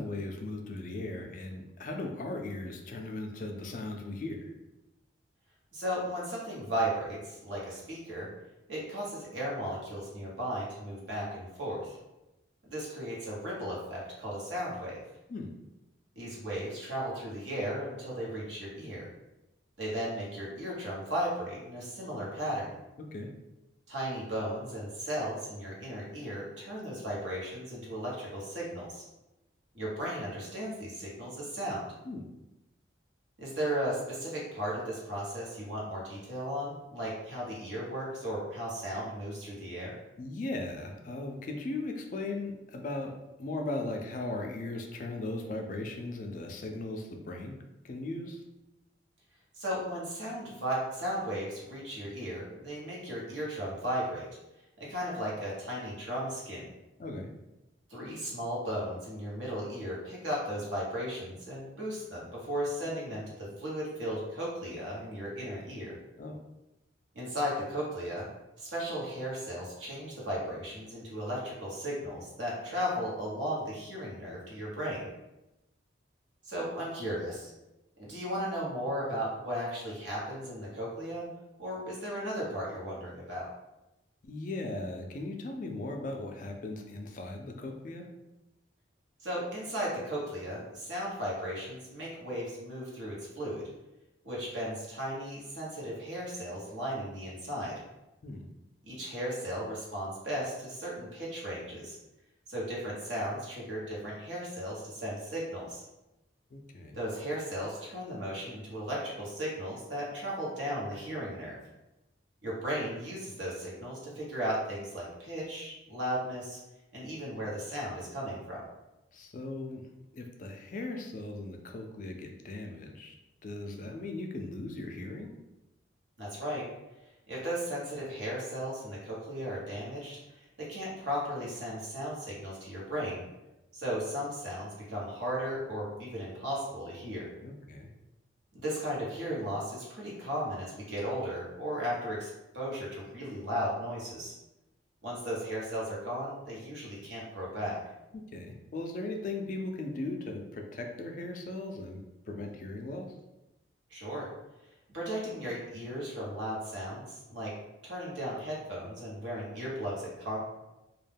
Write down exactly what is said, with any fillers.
Waves move through the air, and how do our ears turn them into the sounds we hear? So, when something vibrates, like a speaker, it causes air molecules nearby to move back and forth. This creates a ripple effect called a sound wave. Hmm. These waves travel through the air until they reach your ear. They then make your eardrum vibrate in a similar pattern. Okay. Tiny bones and cells in your inner ear turn those vibrations into electrical signals. Your brain understands these signals as sound. Hmm. Is there a specific part of this process you want more detail on, like how the ear works or how sound moves through the air? Yeah. Um, could you explain about more about like how our ears turn those vibrations into signals the brain can use? So, when sound, vi- sound waves reach your ear, they make your eardrum vibrate, and kind of like a tiny drum skin. Okay. Three small bones in your middle ear pick up those vibrations and boost them before sending them to the fluid filled cochlea in your inner ear. Oh. Inside the cochlea, special hair cells change the vibrations into electrical signals that travel along the hearing nerve to your brain. So, I'm curious. Do you want to know more about what actually happens in the cochlea, or is there another part you're wondering about? Yeah. Can you tell me more about what happens inside the cochlea? So, inside the cochlea, sound vibrations make waves move through its fluid, which bends tiny, sensitive hair cells lining the inside. Hmm. Each hair cell responds best to certain pitch ranges, so different sounds trigger different hair cells to send signals. Okay. Those hair cells turn the motion into electrical signals that travel down the hearing nerve. Your brain uses those signals to figure out things like pitch, loudness, and even where the sound is coming from. So, if the hair cells in the cochlea get damaged, does that mean you can lose your hearing? That's right. If those sensitive hair cells in the cochlea are damaged, they can't properly send sound signals to your brain, so some sounds become harder or even impossible to hear. Okay. This kind of hearing loss is pretty common as we get older or after exposure to really loud noises. Once those hair cells are gone, they usually can't grow back. Okay. Well, is there anything people can do to protect their hair cells and prevent hearing loss? Sure. Protecting your ears from loud sounds, like turning down headphones and wearing earplugs at con-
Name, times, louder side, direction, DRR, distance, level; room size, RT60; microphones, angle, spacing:
voice 1, 0.0-4.5 15.3-15.5 23.0-23.3 32.1-32.3 40.2-47.6 47.8-48.4 57.0-57.3 66.2-66.4 84.2-88.1 98.2-98.5 106.5-107.0 119.1-119.8 120.1-123.1 123.4-125.3 137.4-137.9 148.1-152.0 152.3-153.1, left 2 dB, 45° left, 3 dB, 0.3 m, -38 dB
voice 2, 5.7-8.3 8.7-12.0 12.6-15.0 16.1-19.1 19.8-22.7 23.9-29.0 29.7-31.9 33.4-39.9 49.5-54.2 54.8-56.7 57.9-65.9 67.1-68.3 68.6-75.0 76.4-77.5 78.0-81.3 81.6-83.5 89.2-93.7 94.2-97.8 98.9-102.0 102.5-105.8 106.9-111.6 112.4-116.6 116.9-118.6 126.2-126.6 127.3-133.2 133.7-137.3 138.5-144.3 145.0-147.8 153.9-154.3 154.9-157.5 157.8-160.4, equal, 75° right, -5 dB, 1.0 m, -36 dB
2.3 x 2.2 x 3.3 m, 0.95 s
head